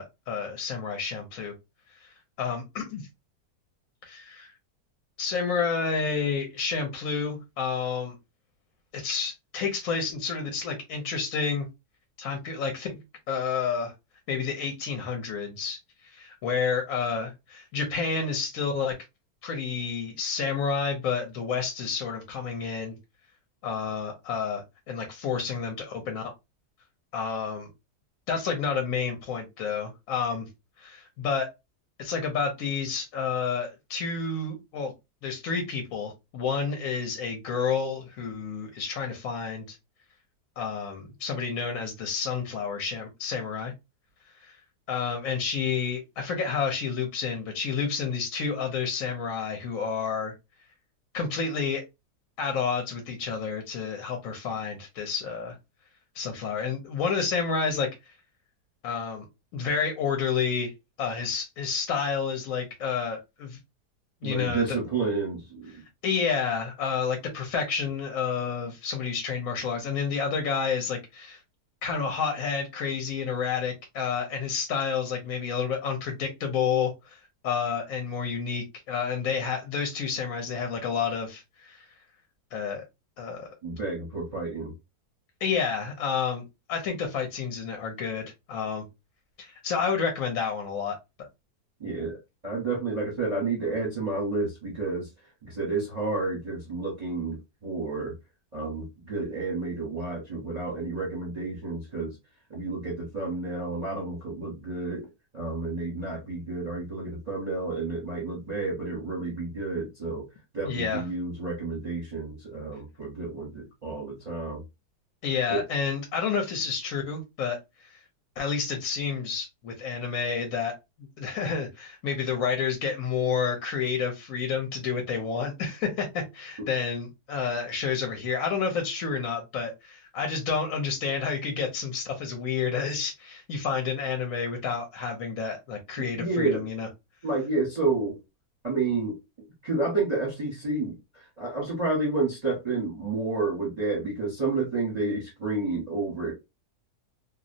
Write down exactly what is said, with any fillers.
uh, Samurai Champloo. Um, Samurai Champloo, um, it's takes place in sort of this like interesting time period, like think uh, maybe the eighteen hundreds, where uh, Japan is still like pretty samurai, but the West is sort of coming in uh, uh, and like forcing them to open up. Um, that's like not a main point though, um, but it's like about these uh, two, well, there's three people. One is a girl who is trying to find um, somebody known as the Sunflower Sham- Samurai. Um, and she, I forget how she loops in, but she loops in these two other samurai who are completely at odds with each other to help her find this uh, sunflower. And one of the samurai is like um, very orderly. Uh, his his style is like uh, you like know, disciplined. The, yeah, uh, like the perfection of somebody who's trained martial arts. And then the other guy is like kind of a hothead, crazy and erratic, uh, and his style is like maybe a little bit unpredictable uh, and more unique. Uh, and they have those two samurais. They have like a lot of uh, uh, back and forth fighting. Yeah, um, I think the fight scenes in it are good. Um, so I would recommend that one a lot. But yeah, I definitely, like I said, I need to add to my list because, like I said, it's hard just looking for um, good anime to watch without any recommendations. Because if you look at the thumbnail, a lot of them could look good um, and they not be good, or you can look at the thumbnail and it might look bad, but it really be good. So definitely yeah. use recommendations um, for good ones all the time. Yeah, and I don't know if this is true, but at least it seems with anime that maybe the writers get more creative freedom to do what they want than uh, shows over here. I don't know if that's true or not, but I just don't understand how you could get some stuff as weird as you find in anime without having that like creative yeah. freedom, you know? Like, yeah, so, I mean, because I think the F C C, I'm surprised they wouldn't step in more with that, because some of the things they screen over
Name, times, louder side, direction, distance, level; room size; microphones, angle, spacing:
voice 1, 0.0-1.5 2.0-2.1 2.4-3.1 4.0-4.5 5.2-8.1 8.9-11.7 12.2-12.9 13.3-13.9 14.3-15.8 16.0-19.0 19.4-23.0 23.6-26.3 27.1-27.7 28.3-30.5 30.8-31.5 32.0-34.9 35.2-39.8 40.6-43.7 44.4-44.5 44.9-50.3 51.1-51.8 52.4-55.5 56.1-57.9 58.8-59.2 59.5-60.7 61.0-63.6 64.2-64.8 66.0-71.4 71.8-77.2 77.4-81.8 82.5-82.8 83.2-83.5 85.4-86.4 86.7-88.9 89.4-91.0 110.7-111.0 115.2-117.6 117.9-118.0 118.4-120.7 121.2-136.9, left 6 dB, 65° left, 0.9 m, -30 dB
voice 2, 64.2-65.8 83.6-84.7 91.8-92.2 92.4-95.1 95.4-98.1 98.5-102.1 102.5-105.1 105.3-110.2 110.5-114.6 115.5-115.6 136.0-136.7 137.2-138.2 138.6-139.2 139.6-146.3, right 3 dB, 35° right, 0.6 m, -30 dB
2.7 x 2.0 x 2.5 m
omnidirectional pair, 1.7 m